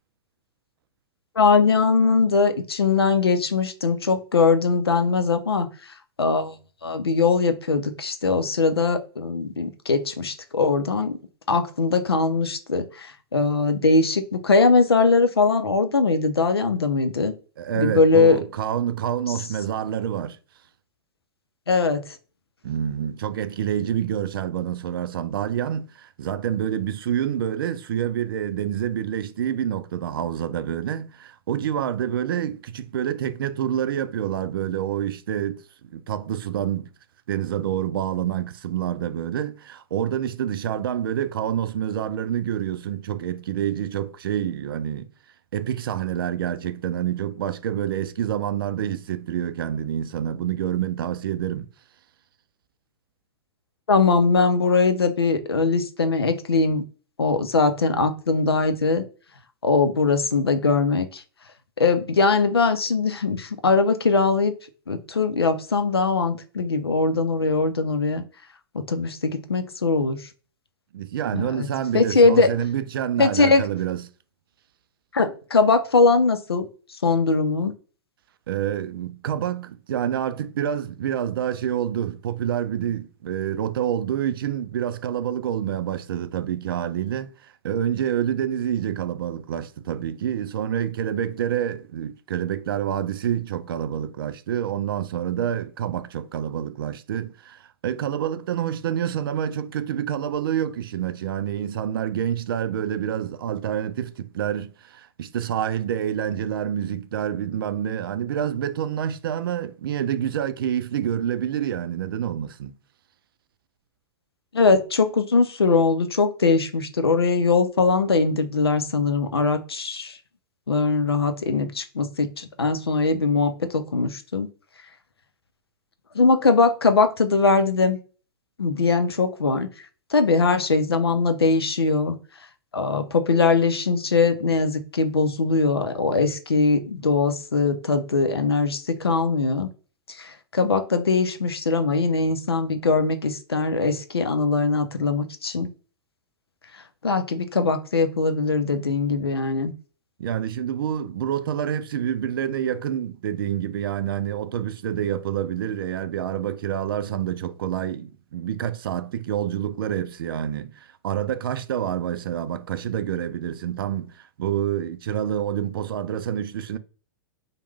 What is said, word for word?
Dalyan'ın da içinden geçmiştim. Çok gördüm denmez ama, aaa, bir yol yapıyorduk işte. O sırada, ııı, bir geçmiştik oradan. Aklımda kalmıştı. Aaa, değişik bu kaya mezarları falan orada mıydı? Dalyan'da mıydı? E Bir evet, böyle bu Kaun Kaunos s mezarları var. Evet. Hımm, çok etkileyici bir görsel bana sorarsan. Dalyan zaten böyle bir suyun böyle suya bir, eee, denize birleştiği bir noktada, havzada böyle. O civarda böyle küçük böyle tekne turları yapıyorlar böyle o işte tatlı sudan denize doğru bağlanan kısımlarda böyle. Oradan işte dışarıdan böyle Kaunos mezarlarını görüyorsun. Çok etkileyici, çok şey hani epik sahneler gerçekten hani çok başka böyle eski zamanlarda hissettiriyor kendini insana. Bunu görmeni tavsiye ederim. Tamam, ben burayı da bir, eee, listeme ekleyeyim. O zaten aklımdaydı, o burasını da görmek. Eee, yani ben şimdi araba kiralayıp, ııı, tur yapsam daha mantıklı gibi. Oradan oraya, oradan oraya otobüsle gitmek zor olur. Yani onu Evet. sen bilirsin. O Fethiye'de senin bütçenle Fethiye alakalı biraz. Heh, Kabak falan nasıl son durumu? Ee, Kabak yani artık biraz biraz daha şey oldu. Popüler bir de, e, rota olduğu için biraz kalabalık olmaya başladı tabii ki haliyle. E, önce Ölüdeniz iyice kalabalıklaştı tabii ki. Sonra Kelebeklere Kelebekler Vadisi çok kalabalıklaştı. Ondan sonra da Kabak çok kalabalıklaştı. E, kalabalıktan hoşlanıyorsan ama çok kötü bir kalabalığı yok işin açığı. Yani insanlar gençler böyle biraz alternatif tipler. İşte sahilde eğlenceler, müzikler bilmem ne. Hani biraz betonlaştı ama yine de güzel, keyifli görülebilir yani. Neden olmasın? Evet, çok uzun süre oldu. Çok değişmiştir. Oraya yol falan da indirdiler sanırım araçların rahat inip çıkması için. En son öyle bir muhabbet okumuştum. Ama kabak kabak tadı verdi de diyen çok var. Tabii her şey zamanla değişiyor. Aaa, popülerleşince ne yazık ki bozuluyor. O eski doğası, tadı, enerjisi kalmıyor. Kabak da değişmiştir ama yine insan bir görmek ister eski anılarını hatırlamak için. Belki bir kabakla yapılabilir dediğin gibi yani. Yani şimdi bu, bu rotalar hepsi birbirlerine yakın dediğin gibi yani hani otobüsle de yapılabilir. Eğer bir araba kiralarsan da çok kolay birkaç saatlik yolculuklar hepsi yani. Arada Kaş da var mesela bak Kaş'ı da görebilirsin. Tam bu Çıralı Olimpos Adrasan üçlüsüne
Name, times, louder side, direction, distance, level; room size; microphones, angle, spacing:
voice 1, 1.4-11.2 11.5-17.3 17.7-18.4 21.7-22.0 53.9-56.8 57.2-59.0 59.6-61.2 61.8-64.5 64.9-68.2 68.7-70.2 71.3-71.7 71.9-72.5 73.2-73.6 75.1-76.7 77.0-77.7 114.5-120.2 120.7-124.5 126.1-128.0 128.6-129.7 130.1-132.2 132.7-139.7 140.1-145.7 147.0-149.7, left 4 dB, 85° left, 0.5 m, -21 dB
voice 2, 17.6-20.4 22.6-36.9 37.3-45.1 45.5-51.7 70.9-74.0 78.5-112.7 150.2-166.8, right 10 dB, 65° right, 0.4 m, -27 dB
3.0 x 2.1 x 3.2 m
figure-of-eight pair, 105°, 13 cm